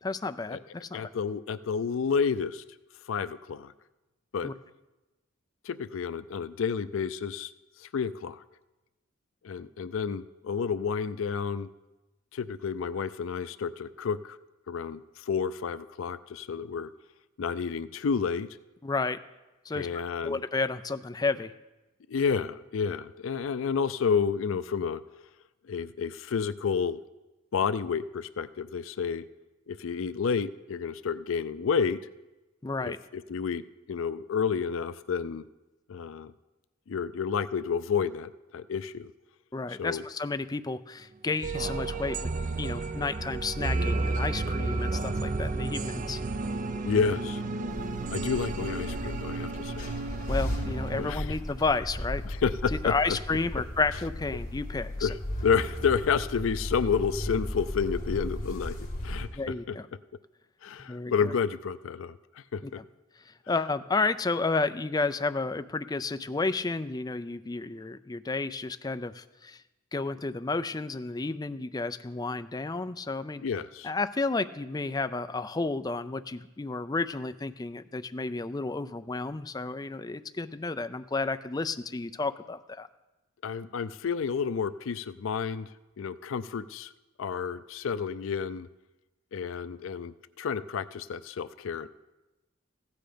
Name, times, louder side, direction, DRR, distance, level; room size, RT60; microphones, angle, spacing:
voice 1, 0.0-1.0 4.4-4.5 18.8-19.2 19.7-19.9 20.2-21.5 32.6-33.0 39.5-46.2 50.3-52.2 52.8-55.1 59.4-59.9 60.9-61.3 62.6-62.7 63.5-69.6 69.9-73.4 73.8-82.9, left 3 dB, 20° left, 11 dB, 0.4 m, -31 dB
voice 2, 0.9-2.6 3.1-3.7 4.3-4.5 5.6-7.5 7.8-8.4 9.4-11.7 12.3-14.4 14.7-16.9 17.4-18.5 19.7-20.4 22.1-25.0 25.7-27.0 27.5-29.2 29.7-32.0 32.8-35.4 35.9-36.3 36.9-39.1 39.7-40.0 46.8-47.4 48.1-49.9 51.0-51.4 52.3-53.2 55.0-55.1 55.4-58.8 59.0-59.8 60.6-62.2 62.5-62.8 73.4-73.9 83.4-85.7 86.0-86.9 87.2-88.7 89.3-91.9, left 6 dB, 80° left, 14 dB, 0.4 m, -30 dB
sound 1, 41.4-51.1, right 3 dB, 40° right, 0.5 m, -32 dB
sound 2, 47.7-59.2, left 1 dB, 40° left, 2.4 m, -35 dB
15.5 x 9.7 x 5.1 m, 1.1 s
head